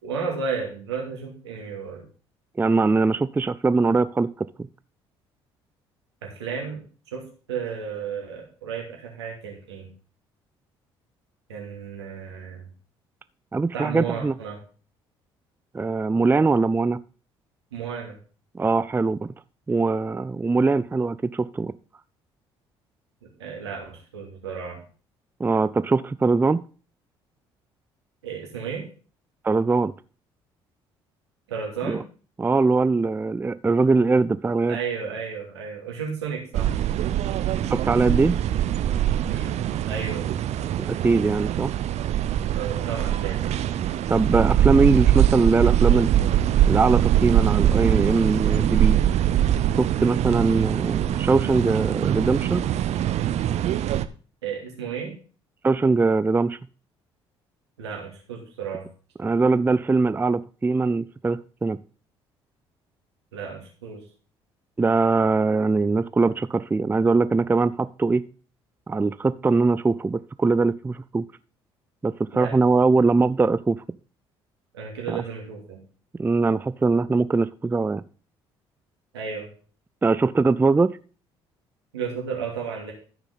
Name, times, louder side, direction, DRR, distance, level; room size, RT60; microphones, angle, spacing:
voice 1, 0.0-2.1 6.2-6.8 7.1-7.2 7.5-9.9 11.5-12.7 13.7-14.6 17.7-18.2 23.4-24.8 28.2-28.8 31.5-32.0 34.7-36.7 39.3-39.6 39.9-40.3 42.6-43.6 54.4-55.1 57.8-58.9 63.3-64.0 72.3-72.6 74.7-75.8 79.1-79.5 81.9-82.9, right 6 dB, 85° right, -1 dB, 2.8 m, -33 dB
voice 2, 2.6-4.7 13.5-14.3 15.7-17.0 18.5-19.3 19.7-21.7 25.4-26.6 29.4-29.9 31.9-32.0 32.4-34.8 37.7-38.4 40.8-41.7 44.1-46.1 46.7-49.0 49.8-52.6 55.6-56.6 59.2-61.8 64.8-68.2 68.9-71.2 72.0-73.8 75.1-75.2 76.2-78.0 80.0-81.0, right 3 dB, 15° right, 16 dB, 0.4 m, -21 dB
sound 1, 36.5-54.0, right 11 dB, 55° right, 0.6 m, -22 dB
13.5 x 5.9 x 4.0 m, 0.39 s
hypercardioid pair, 50°, 14 cm